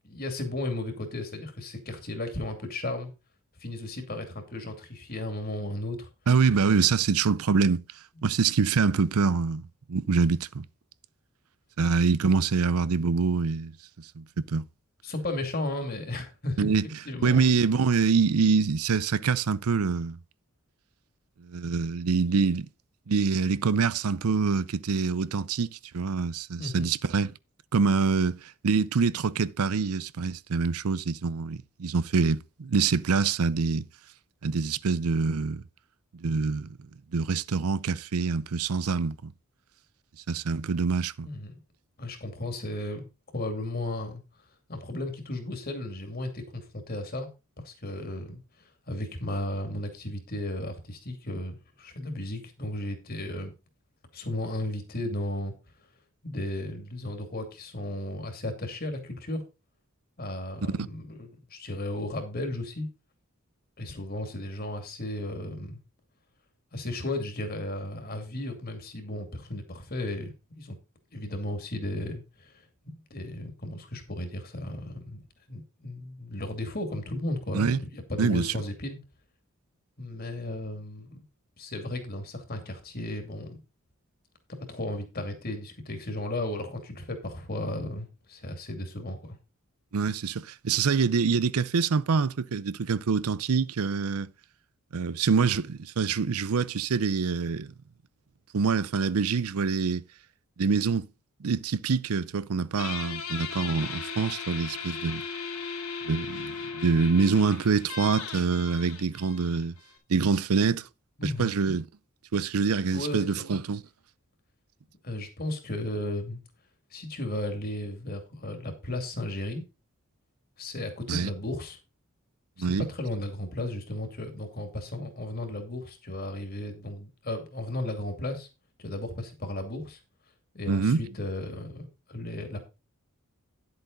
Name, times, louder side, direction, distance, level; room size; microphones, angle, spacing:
voice 1, 0.0-3.1 3.6-6.1 15.0-16.7 17.1-17.4 26.6-26.9 41.2-41.6 42.0-43.0 43.3-44.2 44.7-47.3 47.6-53.5 54.1-55.5 56.2-59.4 60.2-62.9 63.8-65.8 66.7-70.8 71.1-75.2 75.5-79.0 80.0-81.2 81.6-83.6 84.6-89.4 111.2-111.5 112.9-113.6 115.0-116.4 116.9-119.7 120.6-121.8 122.6-128.5 128.8-130.0 130.5-132.6, left 1 dB, 45° left, 2.5 m, -35 dB
voice 2, 6.3-7.8 8.2-10.7 11.8-14.7 16.6-16.9 17.2-20.2 21.4-22.7 23.1-27.3 27.7-33.9 34.4-35.6 36.1-36.8 37.1-39.3 40.3-41.3 60.6-60.9 77.5-77.8 78.2-78.5 89.9-94.3 94.9-97.7 98.5-100.0 100.6-101.1 101.4-105.2 106.0-109.7 110.1-110.9 111.2-111.9 112.3-113.8 121.1-121.3 122.6-122.9 130.7-131.0, right 5 dB, 85° right, 0.6 m, -25 dB
Guitar, 102.8-110.0, left 5 dB, 85° left, 2.9 m, -37 dB
10.5 x 8.0 x 3.9 m
head